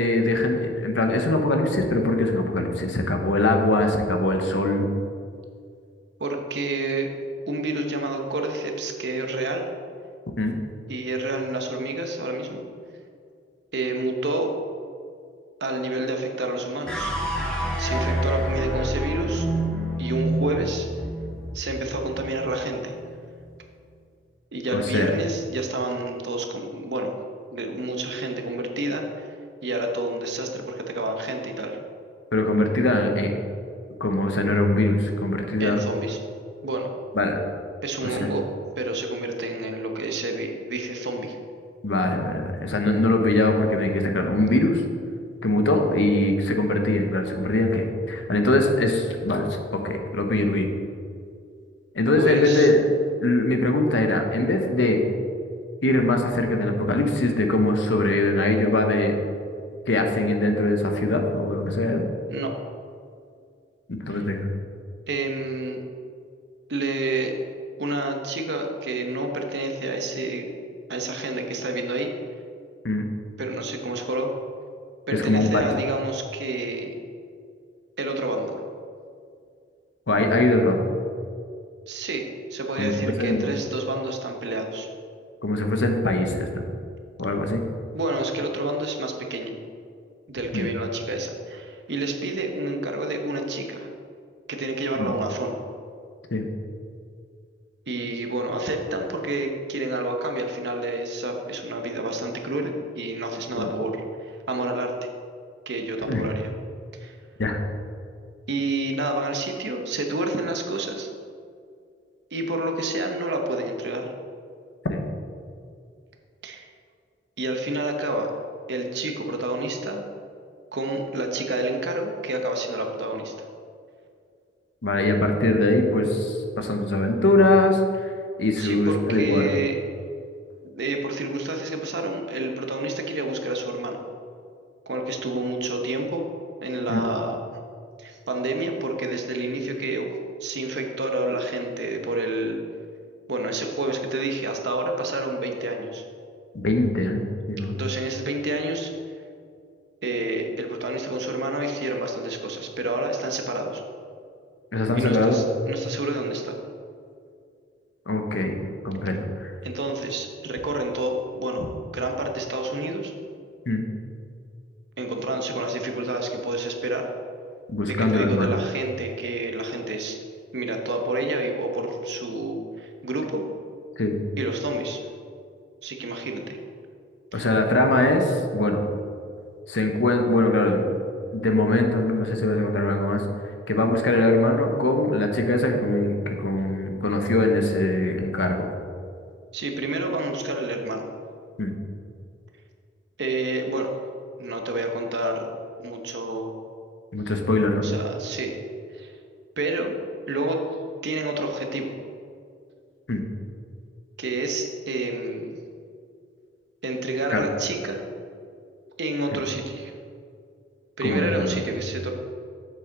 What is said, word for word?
de, de, en plan, es un apocalipsis, pero ¿por qué es un apocalipsis? Se acabó el agua, se acabó el sol. Porque un virus llamado Cordyceps, que es real, mm. y es real en las hormigas ahora mismo, eh, mutó al nivel de afectar a los humanos. Se infectó la comida con ese virus y un jueves se empezó a contaminar la gente. Y ya el viernes ya estaban todos con, bueno, mucha gente convertida y ahora todo un desastre porque atacaban gente y tal. Pero convertida en, como, o sea, no era un virus, convertida en zombies. Bueno, vale. Es un hongo, pero se convierte en lo que se dice zombie. Vale, vale, vale. O sea, no, no lo pillaba porque me dijiste, claro, un virus que mutó y se convertía, claro, ¿se convertía en qué? Vale, entonces es, vale, ok, lo pillo, lo pillo. Entonces, pues... en vez de, mi pregunta era, en vez de ir más acerca del apocalipsis, de cómo sobreviven a ello, va de qué hacen dentro de esa ciudad o lo que sea. No. Entonces, ¿de eh, le, una chica que no pertenece a ese a esa gente que está viviendo ahí, mm. pero no sé cómo es color, pertenece a, digamos que, el otro bando. ¿O hay, hay de otro? Sí, se podría decir que entre estos bandos están peleados. Como si fuesen países, ¿no? O algo así. Bueno, es que el otro bando es más pequeño del que mm. vino la chica esa. Y les pide un encargo de una chica que tiene que llevarlo a una zona. Sí. Y bueno, aceptan porque quieren algo a cambio. Al final es, es una vida bastante cruel y no haces nada por amor al arte, que yo tampoco lo haría. Ya. Y nada, van al sitio, se tuercen las cosas y por lo que sea no la pueden entregar. Y al final acaba el chico protagonista con la chica del encargo que acaba siendo la protagonista. Vale, y a partir de ahí pues pasan sus aventuras y sus... Sí, porque eh, por circunstancias que pasaron, el protagonista quería buscar a su hermano, con el que estuvo mucho tiempo en la pandemia, porque desde el inicio que se infectó a la gente por el... Bueno, ese jueves que te dije, hasta ahora pasaron veinte años. veinte años. Entonces en esos veinte años eh, el protagonista con su hermano hicieron bastantes cosas, pero ahora están separados. ¿Están y no separados? Estás, no estás seguro de dónde están. Ok, comprendo. Entonces recorren todo, bueno, gran parte de Estados Unidos, mm. encontrándose con las dificultades que puedes esperar, buscando de, de la gente, que la gente es, mira, toda por ella y, o por su grupo, sí. Y los zombies. Sí que imagínate. O sea, la trama es, bueno, se encuentra, bueno, claro, de momento, no sé si vas a encontrar algo más, que va a buscar el hermano con la chica esa que, con, que con, conoció en ese encargo. Sí, primero van a buscar al hermano. Mm. Eh, bueno, no te voy a contar mucho... Mucho spoiler, ¿no? O sea, sí. Pero luego tienen otro objetivo. Mm. Que es... Eh, entregar claro. a la chica en otro sitio. Primero era un sitio que se tocó.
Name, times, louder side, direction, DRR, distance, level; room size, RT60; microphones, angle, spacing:
voice 1, 0.0-4.9 10.4-10.6 24.7-25.1 32.3-33.3 34.0-35.8 37.1-37.3 38.0-38.3 41.8-44.8 45.4-49.5 49.8-50.7 51.9-52.8 53.2-55.0 55.8-59.2 59.9-62.1 63.9-64.4 72.8-73.1 75.1-75.7 80.1-80.8 82.8-82.9 83.2-83.5 85.4-86.5 87.2-87.6 90.5-90.7 95.0-95.1 96.3-96.4 103.5-103.7 106.1-106.2 107.4-107.6 114.8-115.1 124.8-128.1 128.4-129.5 136.9-137.0 146.5-147.7 154.7-155.4 158.1-158.6 158.8-159.5 163.7-163.9 167.7-168.5 174.0-174.2 177.3-178.8 179.7-180.8 181.3-183.2 183.7-188.7 191.6-191.7 197.1-197.9 203.1-203.2 207.3-207.4 211.0-211.6, left 2 dB, 90° left, 5 dB, 0.9 m, -22 dB
voice 2, 6.2-7.1 7.5-9.6 10.9-12.7 13.7-14.5 15.6-17.1 17.8-19.5 20.0-20.9 21.5-22.9 24.5-27.1 27.5-29.3 29.6-31.8 35.6-36.2 36.6-36.9 37.8-38.4 38.8-41.4 52.1-52.7 62.3-62.5 64.1-64.2 65.1-65.8 66.7-67.3 67.8-70.5 70.9-72.1 73.4-74.3 75.1-76.9 78.0-78.6 81.9-82.2 82.5-84.9 87.9-89.5 90.3-93.9 94.5-95.6 97.9-103.9 104.2-105.1 105.7-106.5 107.0-107.1 108.5-111.1 112.3-114.1 116.4-116.7 117.4-118.3 118.7-120.0 120.7-123.3 128.6-129.7 130.6-134.0 134.9-136.2 136.6-137.4 138.0-140.1 140.4-142.6 143.3-146.0 147.7-148.9 150.0-153.8 154.9-156.5 159.6-163.1 165.0-167.1 167.9-170.2 170.5-173.4 174.4-175.0 175.8-176.6 177.3-177.5 189.5-191.1 193.2-194.0 194.4-195.5 195.8-196.5 197.8-198.6 198.9-199.1 199.6-199.9 200.3-200.6 201.0-202.0 204.2-205.6 206.8-208.0 209.0-209.9 211.0-212.1, right 2 dB, 70° right, 4 dB, 0.9 m, -29 dB
sound 1, 16.9-23.2, right 1 dB, 5° left, 1.2 m, -28 dB
7.5 x 6.7 x 3.8 m, 2.2 s
head